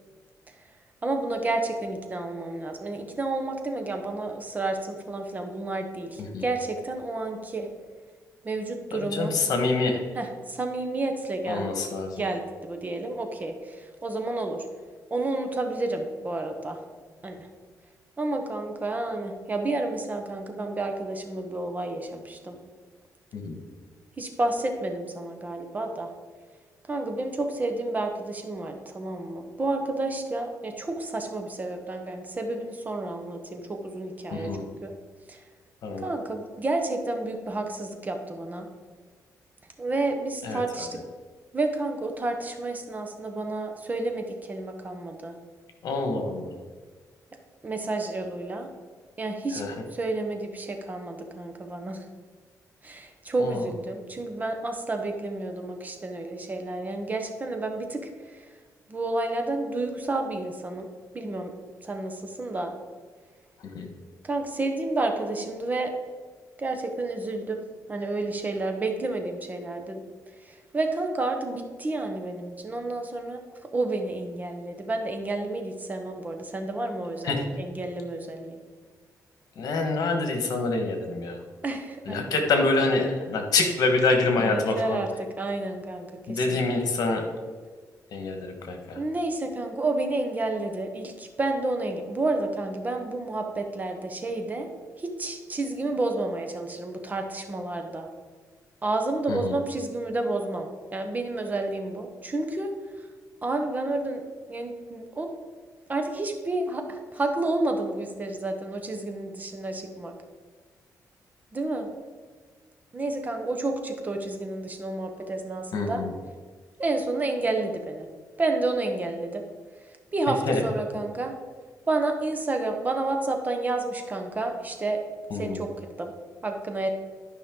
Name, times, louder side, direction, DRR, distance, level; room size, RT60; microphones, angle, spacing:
voice 1, 1.0-7.7 8.4-9.4 10.1-11.7 12.2-14.6 15.1-16.8 17.2-17.4 18.2-22.6 24.2-26.1 26.9-34.5 34.8-34.9 35.3-35.4 36.0-38.7 39.8-41.0 41.5-45.3 47.6-48.7 49.2-49.6 49.9-52.0 52.8-58.4 58.9-60.9 61.1-61.5 61.8-62.7 64.2-65.9 66.6-67.6 67.9-70.0 70.4-73.4 73.7-78.6 81.6-82.3 84.4-85.1 85.4-86.6 89.0-94.7 95.0-98.1 98.8-102.7 103.4-105.3 105.9-110.1 111.5-111.9 112.9-116.0 116.8-118.1 118.4-119.4 120.1-121.3 121.9-125.0 125.3-125.7 126.0-126.1 126.4-126.9, right 2 dB, 25° right, 4 dB, 1.0 m, -30 dB
voice 2, 8.9-10.0 11.4-12.2 23.3-23.6 34.3-34.6 35.8-36.0 40.4-40.9 45.8-46.5 49.5-49.7 53.4-53.7 63.6-63.9 77.2-77.4 79.6-81.4 82.0-85.0 86.3-87.2 88.1-89.0 99.3-99.5 115.7-116.1 120.5-120.6 125.3-125.6, left 3 dB, 75° left, 4 dB, 1.4 m, -26 dB
12.0 x 5.6 x 3.8 m, 1.5 s
cardioid pair, 130°, 7 cm